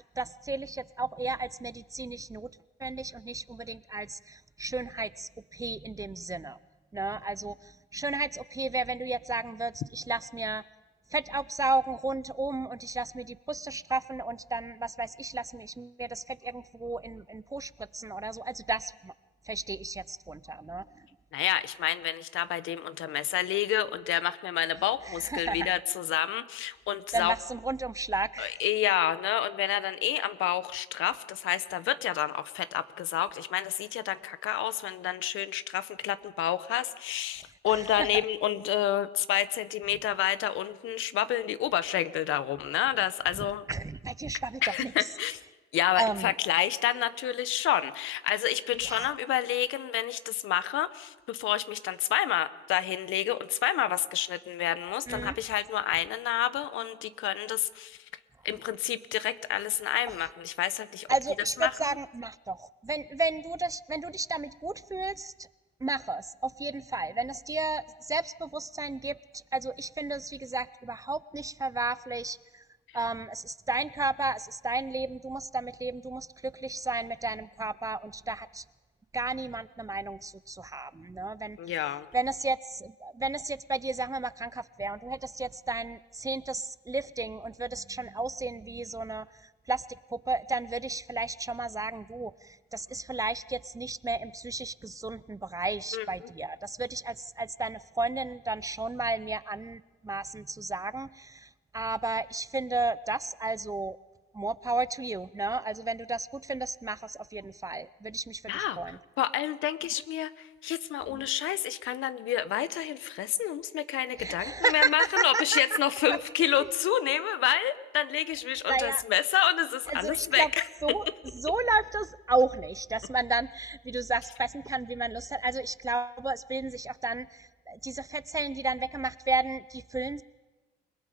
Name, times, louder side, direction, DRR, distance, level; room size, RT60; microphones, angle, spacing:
voice 1, 0.2-2.5 2.8-6.6 6.9-10.6 11.1-19.1 19.4-20.9 25.1-25.8 27.1-28.5 37.7-38.2 43.7-44.9 46.0-46.3 48.8-49.1 55.1-55.4 61.1-65.5 65.8-69.2 69.5-72.6 72.9-78.6 79.1-81.6 82.1-89.3 89.7-104.0 104.3-109.0 114.2-115.8 116.4-116.7 118.7-119.0 119.9-120.5 120.8-121.1 121.3-130.2, right 3 dB, 15° right, 18 dB, 0.6 m, -32 dB
voice 2, 21.3-27.3 28.4-43.6 44.6-45.4 45.7-58.0 58.4-61.1 61.6-61.9 81.6-82.1 95.9-96.1 108.5-108.8 109.2-120.6, left 12 dB, 85° left, 14 dB, 1.0 m, -29 dB
29.0 x 19.0 x 5.1 m, 1.2 s
cardioid pair, 90°, 20 cm